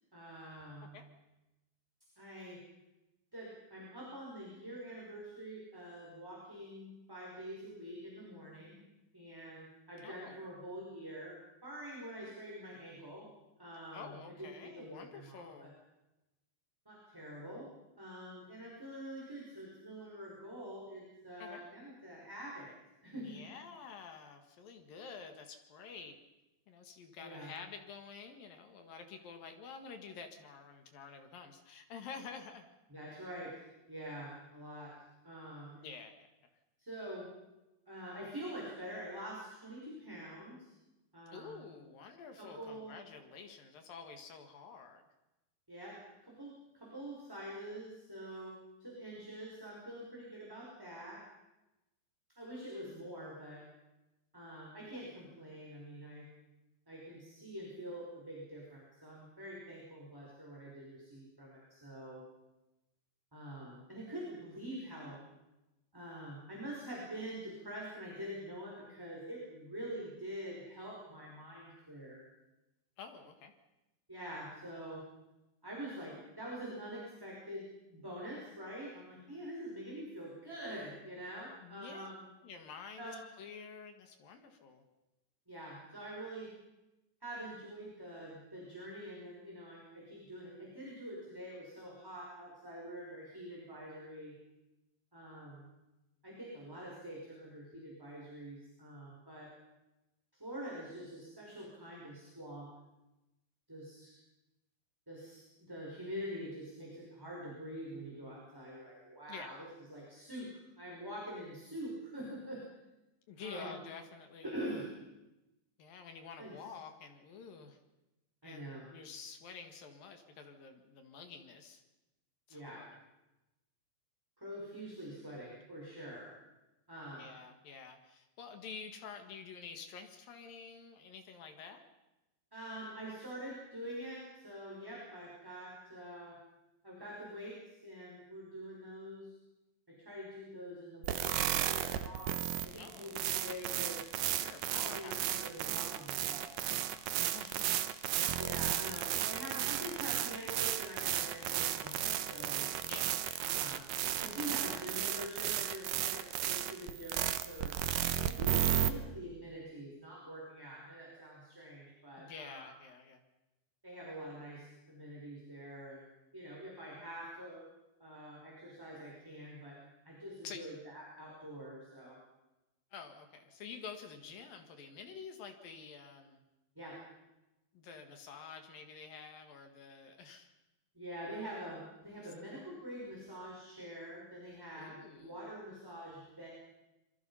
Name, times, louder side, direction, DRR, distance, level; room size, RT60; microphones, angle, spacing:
voice 1, 0.1-0.9 2.2-2.6 3.3-8.8 9.1-13.3 13.6-15.7 16.8-17.7 18.0-22.7 23.0-23.4 27.2-27.5 32.9-34.9 35.2-35.8 36.8-37.3 37.9-40.7 41.1-41.6 42.4-43.0 45.7-51.2 52.3-53.6 54.3-56.3 56.9-62.2 63.3-65.2 65.9-72.2 74.1-75.0 75.6-82.2 83.0-83.2 85.5-86.5 87.2-94.3 95.1-95.7 96.2-99.5 100.3-102.7 103.7-104.1 105.1-110.5 110.8-112.6 113.4-113.8 114.4-114.9 116.4-116.6 118.4-118.8 122.5-122.8 124.4-126.3 126.9-127.3 132.5-136.4 136.8-139.3 139.9-142.4 142.6-144.0 144.8-146.9 148.3-152.7 153.4-153.9 154.2-162.7 163.8-166.1 166.3-167.7 168.0-169.8 170.0-172.2 176.7-177.0 180.9-186.5, equal, 5° right, -4 dB, 5.0 m, -45 dB
voice 2, 10.0-10.5 13.9-15.7 21.4-21.6 23.1-26.2 26.7-32.7 35.7-36.3 41.3-45.0 73.0-73.5 81.6-82.1 82.4-84.8 109.3-109.5 113.3-114.5 115.8-117.8 118.4-121.8 122.5-123.0 127.1-131.8 142.7-143.2 144.2-145.4 146.2-146.3 146.7-146.8 147.2-147.7 152.8-153.5 162.2-163.2 170.4-170.8 172.9-176.4 177.7-180.5 182.4-182.7 184.7-185.4, left 5 dB, 60° left, 6 dB, 3.1 m, -49 dB
sound 1, 141.0-158.9, right 11 dB, 90° right, 1.9 m, -34 dB
27.0 x 23.5 x 5.7 m, 0.98 s
omnidirectional pair, 5.3 m